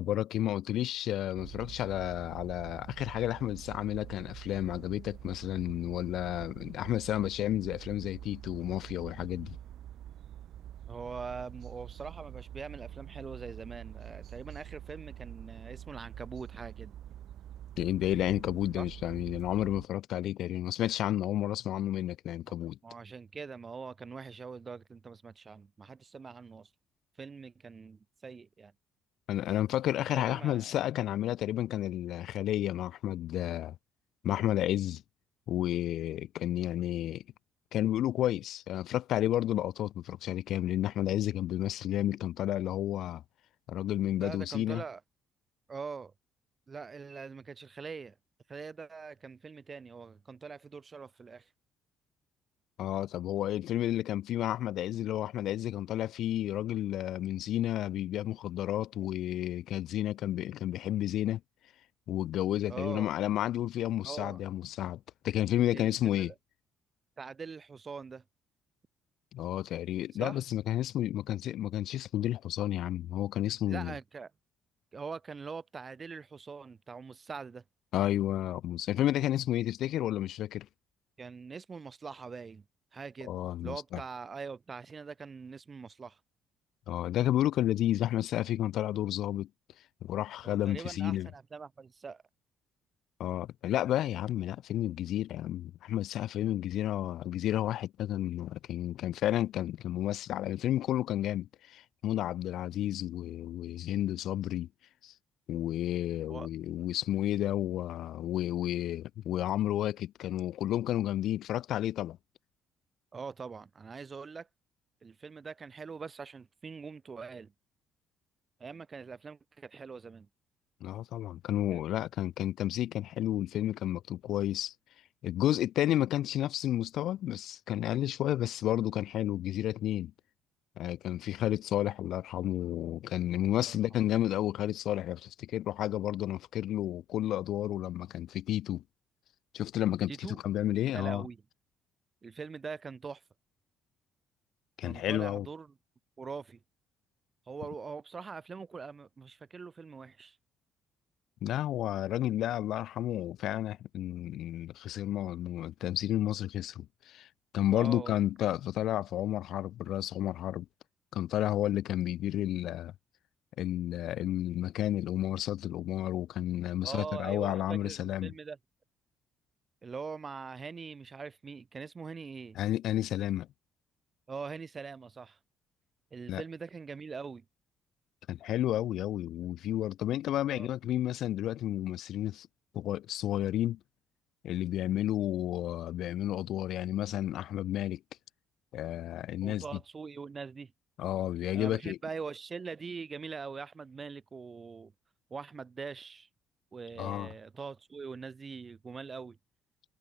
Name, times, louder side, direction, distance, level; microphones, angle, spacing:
voice 1, 0.0-9.6 17.8-22.8 29.3-33.8 34.2-35.0 35.5-37.2 37.7-43.2 43.7-44.8 52.8-61.4 62.1-65.0 65.2-66.3 69.3-73.9 77.9-80.7 83.3-84.0 86.9-89.5 90.0-91.3 93.2-104.7 105.0-105.1 105.5-112.2 120.8-124.7 125.2-130.1 130.8-138.8 139.5-141.2 144.8-145.5 151.4-157.3 157.5-160.7 161.1-162.9 163.6-168.3 172.6-173.5 176.3-176.4 178.3-182.5 182.7-183.8 184.4-188.0 188.7-189.6 191.0-192.0 197.0-197.3, left 12 dB, 70° left, 0.6 m, -31 dB
sound 1, 1.4-19.9, right 11 dB, 65° right, 2.7 m, -47 dB
voice 2, 10.9-16.9 18.7-18.8 22.5-22.6 22.8-26.7 27.2-28.7 30.1-30.7 44.2-45.0 45.7-46.1 46.7-48.1 48.5-51.5 62.7-63.1 64.0-64.4 65.7-66.3 67.2-68.2 70.2-70.4 73.7-74.3 74.9-77.6 81.2-82.6 82.9-83.3 83.6-86.2 90.4-92.2 106.3-106.5 113.1-114.5 115.0-117.5 118.6-120.3 121.7-121.8 133.7-133.8 140.1-140.4 140.9-141.4 142.2-143.2 144.8-145.7 146.2-146.6 147.5-150.4 157.7-158.2 166.8-168.6 169.8-172.6 174.3-175.4 176.1-177.4 180.5-180.7 189.4-190.7 191.5-194.9 195.3-196.3 196.7-199.4, right 5 dB, 35° right, 1.3 m, -43 dB
cardioid pair, 100°, 0 cm